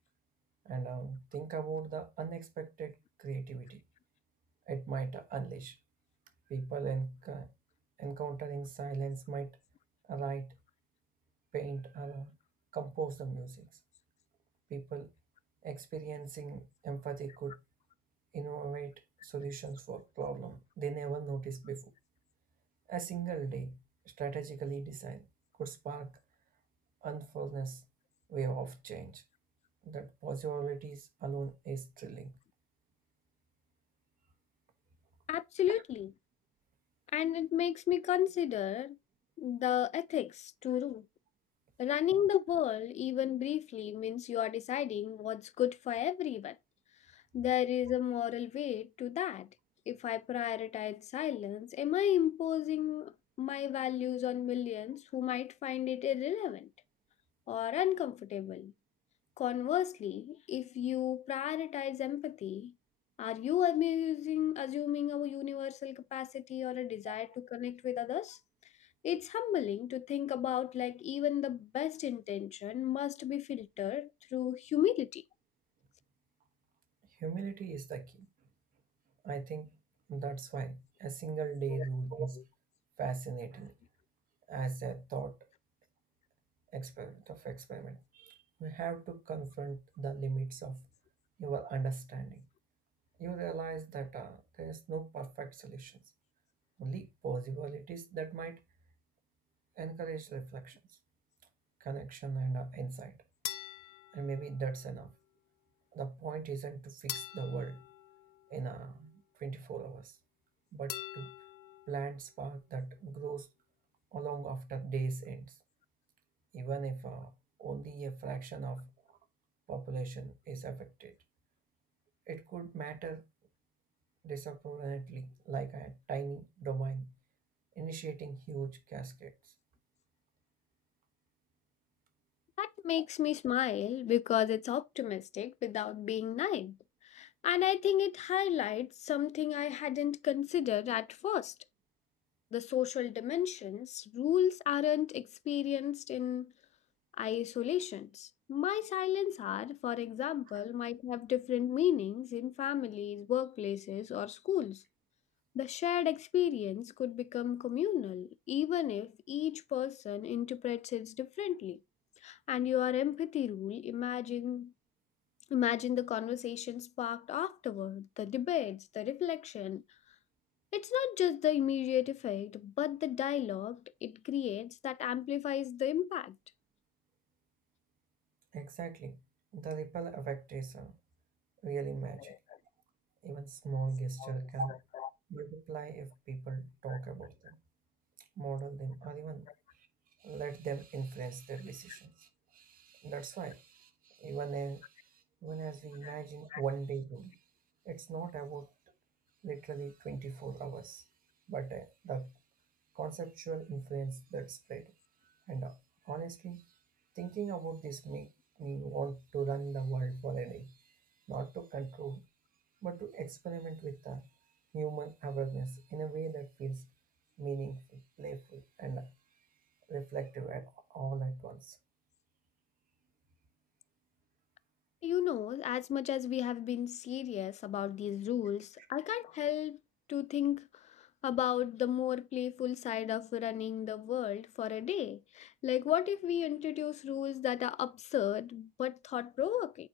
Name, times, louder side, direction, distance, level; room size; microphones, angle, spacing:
voice 1, 0.6-3.8 4.7-5.8 6.5-7.5 8.0-9.5 10.1-10.6 11.5-12.4 12.7-13.7 14.7-15.1 15.6-17.6 18.3-18.9 19.2-21.9 22.9-25.3 25.6-26.1 27.0-27.8 28.3-29.2 29.8-32.3 67.0-67.1 77.1-78.3 79.2-79.7 80.1-82.5 83.0-83.7 84.5-85.4 86.7-90.9 91.4-92.4 93.2-96.0 96.8-98.6 99.8-101.0 101.8-103.2 104.1-105.1 105.9-107.9 108.5-110.2 110.7-111.3 111.9-113.5 114.1-115.6 116.5-117.3 117.6-118.9 119.7-121.1 122.3-123.2 124.2-127.1 127.8-129.5 150.5-150.6 178.5-179.2 179.5-181.0 181.6-182.3 183.2-184.8 185.3-187.6 188.4-189.5 190.2-197.4 197.8-198.7 199.4-201.0 201.5-202.4 202.9-204.9 205.2-205.8 206.0-206.8 207.1-208.3 208.6-211.0 211.3-212.2 212.8-214.3 214.7-216.9 217.4-219.1 219.9-221.8, right 5 dB, 55° right, 1.2 m, -39 dB
voice 2, 35.3-36.1 37.1-39.0 39.4-41.1 41.8-46.6 47.1-49.5 49.9-56.7 57.5-58.7 59.4-62.7 63.2-68.4 69.0-75.2 81.7-81.9 132.6-136.8 137.0-141.5 142.5-146.5 147.2-154.8 155.5-161.8 162.2-164.7 165.5-169.8 170.7-176.4 182.3-182.4 184.2-184.3 196.0-196.1 196.5-196.6 225.0-229.8 230.1-239.9, left 11 dB, 45° left, 0.4 m, -33 dB
sound 1, 103.4-104.9 107.1-108.9 110.9-112.0, left 13 dB, 70° left, 0.8 m, -44 dB
8.8 x 4.3 x 2.8 m
cardioid pair, 110°, 17 cm